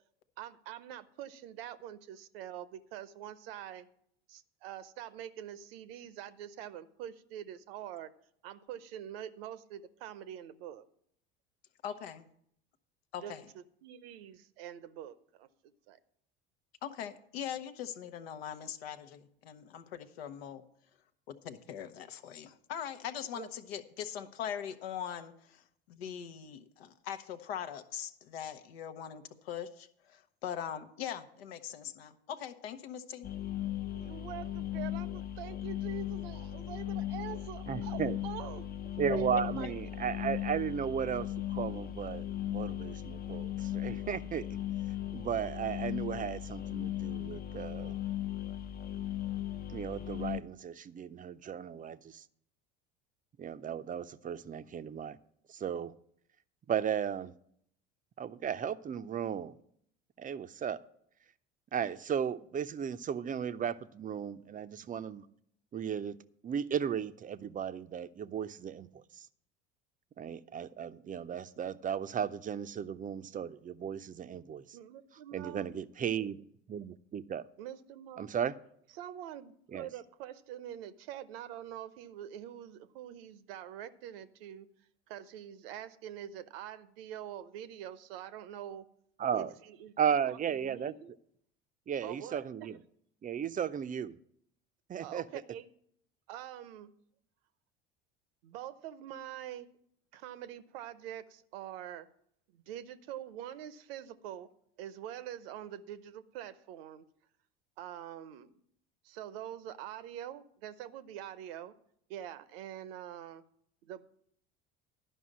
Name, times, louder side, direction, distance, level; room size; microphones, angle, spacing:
voice 1, 0.4-3.9 4.3-8.1 8.4-10.9 13.2-15.5 15.9-16.0 23.3-23.5 33.9-38.7 39.2-39.7 74.7-75.8 77.6-78.3 79.0-84.7 85.1-88.8 89.3-91.1 92.0-92.4 95.0-95.7 96.3-96.9 98.4-99.7 100.1-102.1 102.5-104.5 104.8-107.0 107.8-108.5 109.0-111.7 112.1-113.4 113.8-114.1, right 11 dB, 75° right, 0.8 m, -45 dB
voice 2, 11.8-12.3 13.1-13.4 16.8-20.6 21.3-25.6 25.9-33.3 39.3-39.4, left 9 dB, 85° left, 0.9 m, -41 dB
sound 1, 33.2-50.4, left 12 dB, 30° left, 0.6 m, -37 dB
voice 3, 37.7-38.2 39.0-44.6 45.1-48.0 49.7-52.2 53.4-55.2 55.5-55.9 56.7-57.3 58.2-59.6 60.2-60.8 61.7-65.3 65.7-66.2 66.4-69.3 70.2-74.8 75.3-76.4 76.7-77.4 78.2-78.5 79.7-79.9 89.2-89.5 90.0-90.9 91.9-92.8 93.2-94.2 94.9-95.3, right 8 dB, 25° right, 0.5 m, -35 dB
11.0 x 5.4 x 7.3 m
hypercardioid pair, 80°, 30 cm